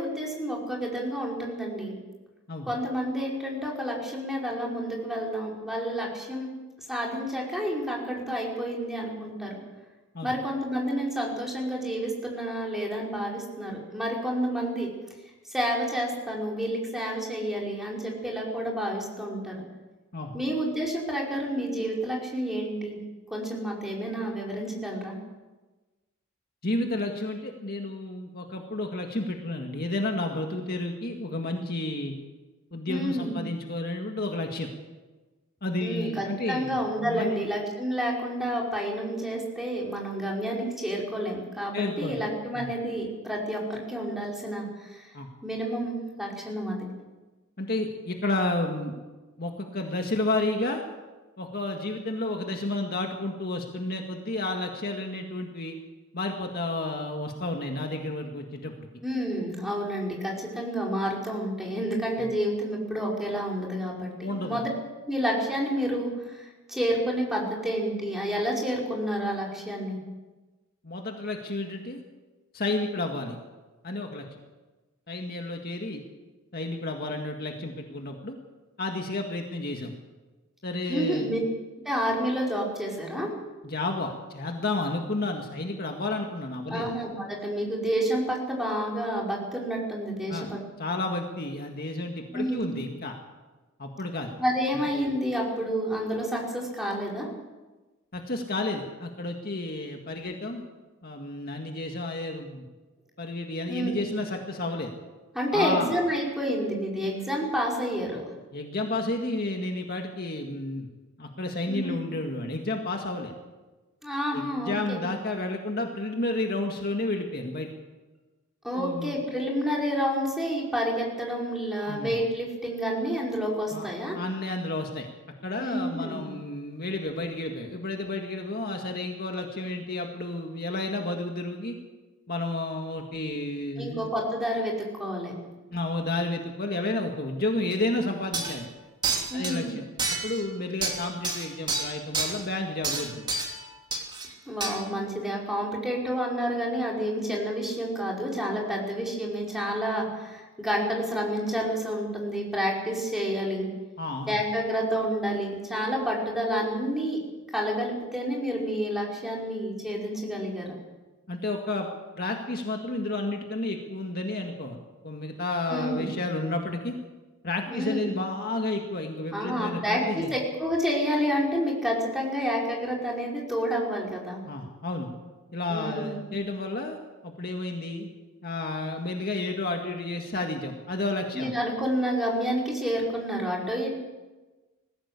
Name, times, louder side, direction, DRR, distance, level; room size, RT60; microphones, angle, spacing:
voice 1, 0.0-2.0 2.6-6.5 6.9-9.6 10.2-14.9 15.5-19.6 20.3-23.0 23.3-25.2 32.9-33.4 35.8-45.1 45.4-46.9 59.0-64.7 65.1-66.4 66.7-70.0 80.9-81.4 81.9-83.3 86.7-90.6 92.3-92.7 94.4-97.3 103.7-104.0 105.3-108.2 111.7-112.0 114.0-115.1 118.6-124.2 125.6-126.3 133.8-135.3 139.3-139.7 144.5-153.7 154.3-157.2 157.5-160.8 165.7-166.1 167.7-168.2 169.3-174.4 175.7-176.3 181.3-184.0, equal, ahead, -3 dB, 5.4 m, -29 dB
voice 2, 26.6-32.1 32.7-34.7 35.6-37.4 41.7-42.2 42.5-42.7 45.1-45.3 47.6-48.9 49.4-50.8 51.4-55.8 56.1-58.7 64.2-64.7 70.8-72.0 72.5-73.4 73.8-74.3 75.1-76.0 76.5-78.4 78.8-79.9 80.6-81.3 83.6-86.9 90.3-90.5 90.8-93.1 93.8-94.3 94.7-94.9 98.1-100.6 101.0-102.6 103.2-104.9 105.5-105.9 108.5-110.9 111.2-113.3 114.3-117.7 118.7-119.2 121.9-122.1 123.7-123.9 124.1-125.1 125.4-131.8 132.3-134.1 135.7-138.7 139.3-139.8 140.2-143.3 154.0-154.4 161.3-161.9 162.2-164.8 165.0-166.9 167.4-170.3 174.5-175.1 175.5-178.1 178.4-181.5, left 2 dB, 45° left, 3 dB, 1.9 m, -31 dB
sound 1, 137.7-137.8 138.3-138.6 139.0-139.5 140.0-140.4 140.8-142.3 142.8-143.6 143.9-144.3 144.6-144.7, right 3 dB, 20° right, 3.0 m, -29 dB
20.5 x 16.0 x 8.3 m, 1.2 s
head